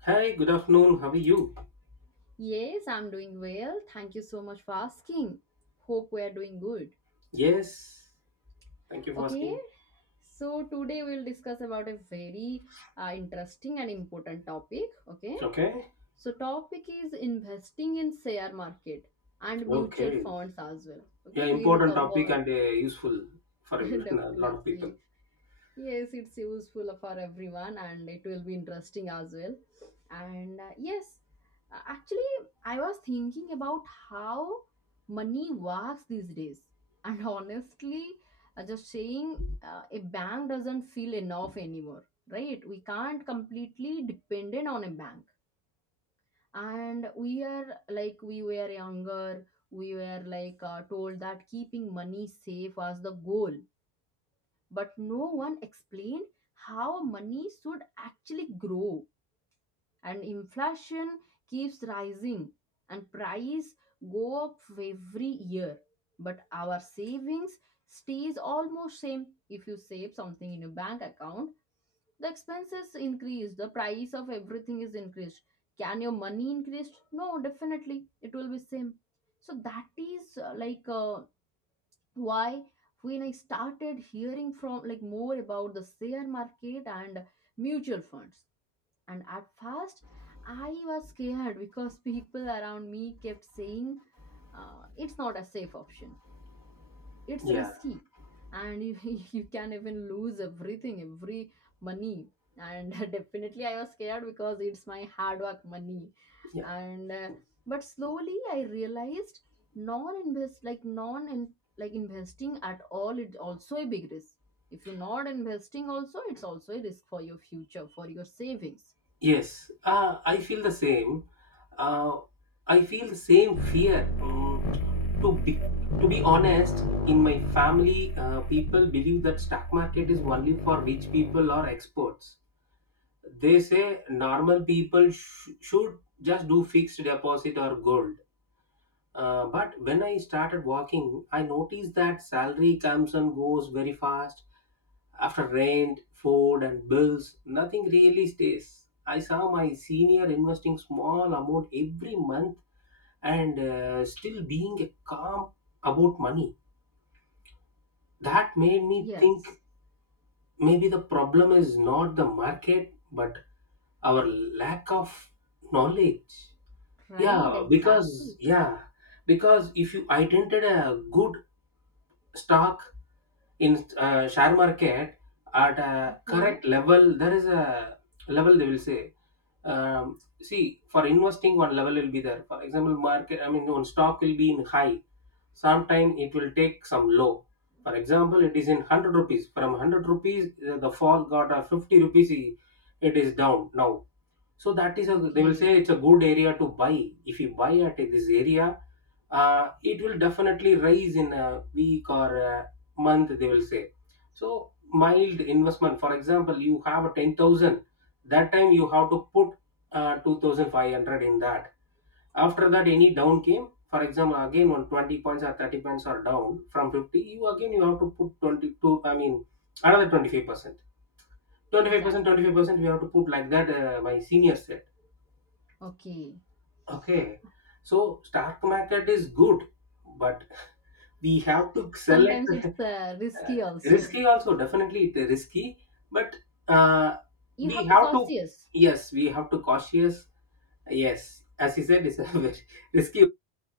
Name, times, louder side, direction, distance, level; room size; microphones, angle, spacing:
voice 1, 0.1-1.5 7.3-7.9 8.9-9.6 15.4-15.8 19.7-20.2 21.3-23.2 23.7-24.9 97.4-97.7 106.5-106.7 119.2-121.2 121.8-122.2 122.7-124.6 125.2-125.6 126.0-126.7 127.1-132.3 133.3-138.1 139.1-144.3 145.2-146.0 146.2-148.6 149.1-152.5 153.2-155.5 155.8-156.5 158.2-159.4 160.6-163.4 164.0-165.2 165.7-166.5 167.2-168.9 169.3-171.4 172.3-172.9 173.6-175.1 175.5-177.9 178.3-179.1 179.6-180.2 180.4-185.0 185.6-187.4 187.9-192.5 193.0-194.0 194.6-198.8 199.3-202.7 203.0-203.9 204.4-207.8 208.3-209.5 209.9-211.7 212.3-213.7 213.9-219.4 219.8-220.7 221.7-224.8 226.9-227.4 227.9-229.7 230.1-230.7 231.2-232.6 233.4-233.5 233.8-235.7 236.1-236.4 236.7-237.2 237.6-238.3 238.7-240.2 240.9-243.2, left 4 dB, 20° right, 1.9 m, -24 dB
voice 2, 2.4-5.4 5.9-6.9 8.9-9.8 10.4-15.5 16.2-19.0 19.4-22.4 23.8-24.9 25.8-31.1 31.7-34.6 35.1-36.6 37.0-42.0 42.3-45.2 46.5-49.4 49.7-53.6 54.7-55.6 55.9-56.3 56.6-59.0 60.0-62.5 62.9-63.7 64.0-65.8 66.2-67.6 67.9-71.5 72.2-75.4 75.8-79.0 79.4-81.3 82.2-82.7 83.0-87.3 87.6-88.3 89.1-94.0 94.5-96.1 97.3-98.0 98.5-102.3 102.6-107.4 107.7-109.3 109.7-111.5 111.8-114.2 114.8-118.8 159.0-159.3 167.0-168.3 176.3-176.6 195.1-195.7 221.8-222.1 222.4-222.7 225.8-226.4 226.9-227.1 231.4-231.8 232.1-234.1 237.6-238.5, right 1 dB, 5° left, 0.6 m, -36 dB
sound 1, 123.5-131.7, equal, 45° left, 0.5 m, -30 dB
3.2 x 2.2 x 2.3 m
omnidirectional pair, 1.1 m